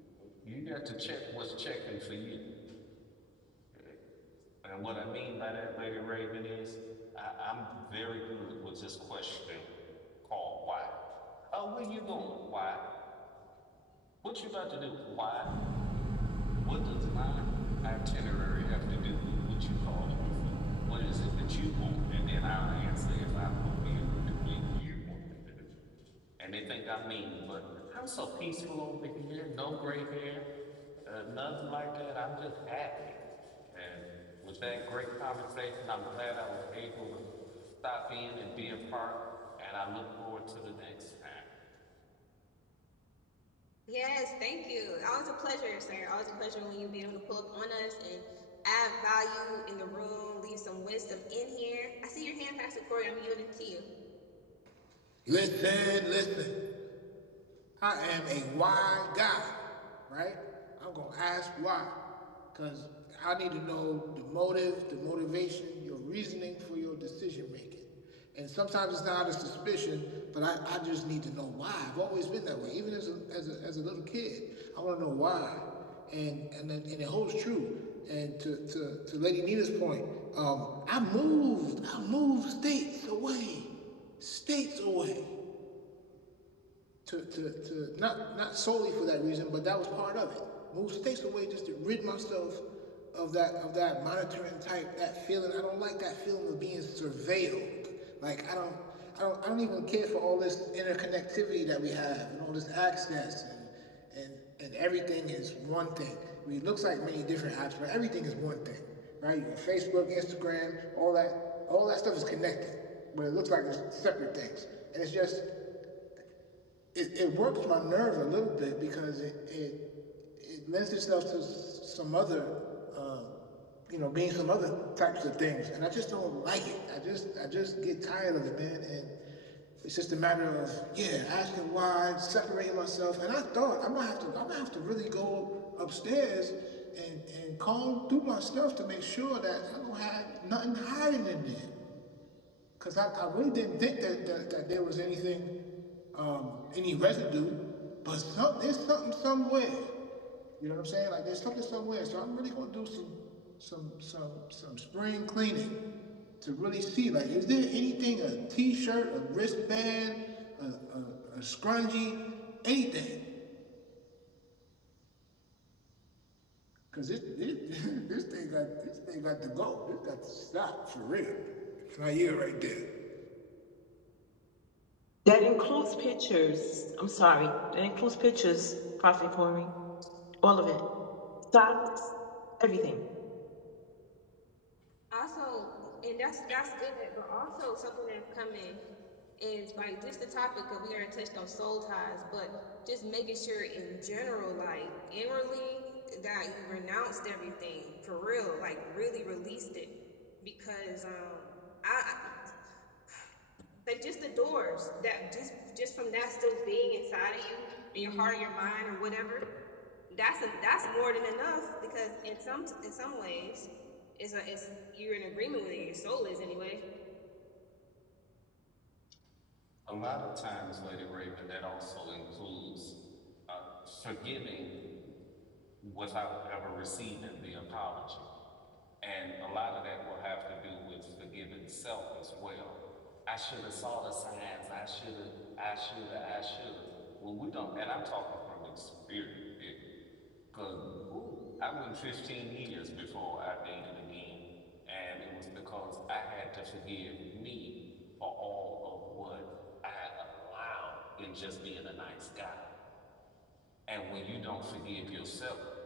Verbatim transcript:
You got to check what's checking for you. And what I mean by that, Lady Raven, is I, I'm very good with this question called why. Oh, where you going? Why? What you about to do? Why? What does my itinerary have to do with what you call it? What is it that you want? And then I'll answer if I'm going to be able to do what you want to do. And they think I mean, but I'm so peaceful over here, no gray hair, uh, nothing like that. I'm just happy. And with that great conversation, I'm glad I was able to stop in and be a part, and I look forward to the next time. Yes, thank you. Always a pleasure, sir. Always a pleasure when you be able to pull up on us and add value in the room, leave some wisdom in here. I see your hand, Pastor Corey. I'm yielding to you. Listen, listen. I am a why guy, right? I'm going to ask why, because I need to know the motive, the motivation, your reasoning for your decision making. And sometimes it's not out of suspicion, but I, I just need to know why. I've always been that way, even as a, as a, as a little kid. I want to know why. And and, then, and it holds true. And to, to, to Lady Nina's point, um, I moved, I moved states away, states away. To, to, to not, not solely for that reason, but that was part of it. Moved states away just to rid myself of that of that monitoring type, that feeling. I don't like that feeling of being surveilled. Like I don't I don't I don't even care for all this interconnectivity that we have and all this access and and, and everything is one thing. I mean, it looks like many different apps, but everything is one thing. Right? You got Facebook, Instagram, all that all that stuff is connected. But it looks like it's separate things. And it's just it, it works my nerve a little bit because it it, it lends itself to some other Uh, you know, being some other types of things, and I just don't like it. I just, I just get tired of it, man. And it's just a matter of, yeah, asking why, separating myself. And I thought I'm gonna have to, I'm gonna have to really go upstairs and and comb through my stuff to make sure that I don't have nothing hiding in there. Cause I, I really didn't think that that, that there was anything, um, any residue, but some, there's something somewhere. You know what I'm saying? Like there's something somewhere. So I'm really gonna do some some some some spring cleaning to really see, like, is there anything, a t-shirt, a wristband, a, a, a scrunchie, anything? Cause it, it this thing got this thing got to go. It got to stop for real. It's my ear right there. That includes pictures. I'm sorry. That includes pictures, Prophet Corey. All of it. Socks, everything. Also, and that's that's good, but also something that's coming is like just the topic of we already touched on soul ties, but just making sure in general, like inwardly, that you renounced everything for real, like really released it, because um, I. Like just the doors that just just from that still being inside of you in your heart or your mind or whatever, that's a, that's more than enough, because in some in some ways it's a, it's you're in agreement with it, your soul is anyway. A lot of times, Lady Raven, that also includes uh, forgiving without ever receiving the apology, and a lot of that will have to do with forgiving self as well. I should have saw the signs. I should have, I should have, I should have. Well, we don't, and I'm talking from experience, because I went fifteen years before I dated again, and it was because I had to forgive me for all of what I allowed in just being a nice guy. And when you don't forgive yourself,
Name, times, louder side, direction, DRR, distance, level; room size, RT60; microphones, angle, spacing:
voice 1, 0.0-2.4 2.7-2.8 3.7-4.0 4.6-6.8 7.1-9.7 10.3-11.0 11.5-12.8 14.2-15.5 16.6-17.5 17.8-20.6 20.8-25.7 26.4-27.6 27.9-30.4 31.0-33.2 33.4-34.0 34.4-39.2 39.5-41.4 219.9-222.9 223.5-225.1 225.8-228.3 229.0-232.8 233.3-235.3 235.6-236.9 237.2-239.7 240.5-244.4 244.9-247.7 248.2-249.5 249.8-252.7 253.9-255.5, left 1 dB, 5° right, -2 dB, 6.1 m, -42 dB
Boat Water vehicle, 15.4-24.8, right 1 dB, 25° right, 0.9 m, -34 dB
voice 2, 43.9-48.2 48.6-53.9 175.6-176.1 185.1-188.8 189.4-192.5 192.9-199.9 200.4-202.4 203.1-203.3 203.9-209.5 210.1-213.7 214.2-214.6 214.9-216.8, left 3 dB, 45° left, 2 dB, 2.8 m, -37 dB
voice 3, 55.3-56.5 57.8-59.6 60.1-60.4 60.8-61.9 62.5-67.8 68.3-70.1 70.3-75.6 76.1-77.7 78.1-80.0 80.3-83.7 84.2-85.2 87.1-90.4 90.7-92.6 93.1-97.8 98.2-98.8 99.1-106.2 106.5-108.8 109.2-111.3 111.7-112.8 113.1-114.7 114.9-115.4 117.0-119.7 120.4-122.6 122.9-123.4 123.9-129.5 129.8-141.7 142.8-145.5 146.1-147.6 148.0-149.9 150.6-153.2 153.6-155.7 156.4-160.2 160.6-162.2 162.6-163.2 166.9-171.3 171.9-172.9, right 1 dB, 50° right, 3 dB, 2.1 m, -34 dB
voice 4, 175.3-178.7 179.0-179.7 180.4-180.8 181.5-181.8 182.6-183.0, left 4 dB, 80° left, 3 dB, 1.7 m, -26 dB
27.0 x 24.5 x 8.8 m, 2.8 s
head